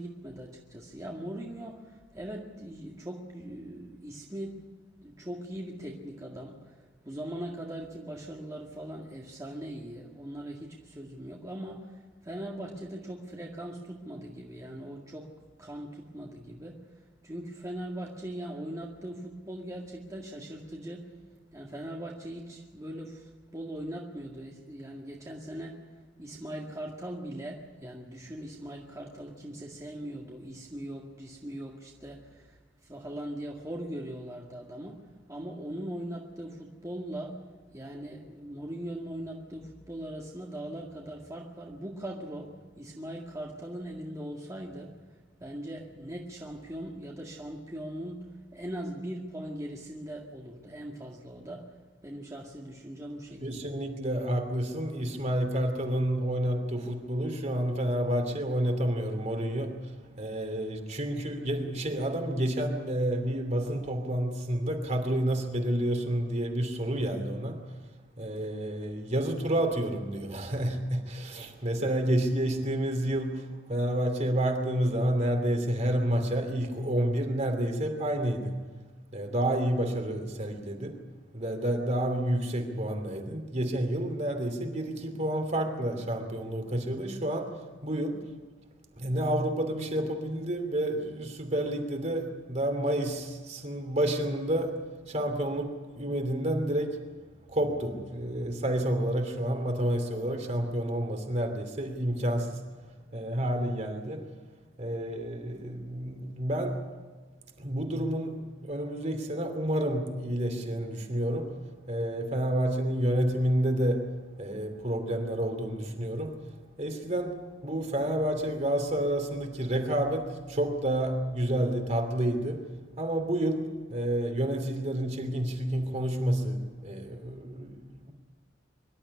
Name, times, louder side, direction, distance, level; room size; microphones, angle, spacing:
voice 1, 0.0-4.6 5.0-15.3 15.6-21.2 21.5-37.5 37.7-53.7, right 1 dB, 20° right, 1.9 m, -40 dB
voice 2, 53.4-67.6 68.2-78.6 79.1-81.0 81.3-88.2 89.0-94.8 95.1-97.0 97.5-102.6 103.1-104.3 104.8-106.8 107.6-111.6 111.9-114.1 114.4-116.4 116.8-122.7 123.0-128.1, right 1 dB, 40° right, 2.9 m, -29 dB
24.5 x 12.5 x 9.9 m
head